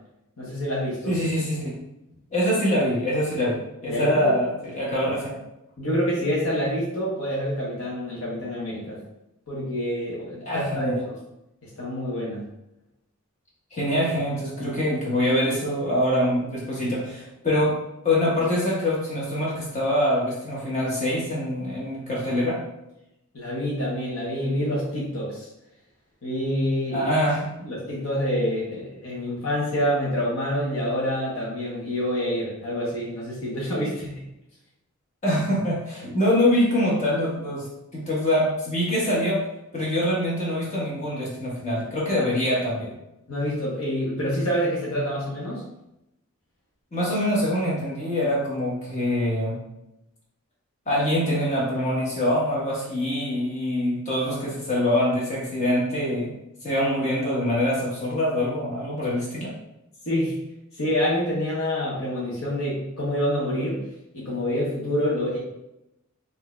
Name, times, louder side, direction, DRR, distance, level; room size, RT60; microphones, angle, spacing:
voice 1, 0.4-1.1 3.9-4.3 5.8-9.0 9.5-11.2 11.6-12.5 23.3-25.5 26.2-27.1 27.6-34.2 43.3-45.6 60.0-60.4 60.7-63.9 64.1-65.4, equal, 70° left, -6 dB, 0.9 m, -27 dB
voice 2, 1.1-1.6 2.3-5.4 10.4-10.9 13.7-17.8 18.0-22.6 26.9-27.5 35.2-37.7 37.9-39.4 39.7-42.9 46.9-49.6 50.9-56.3 56.6-59.5, left 1 dB, 35° left, -6 dB, 1.2 m, -24 dB
4.4 x 2.7 x 2.2 m, 0.88 s
head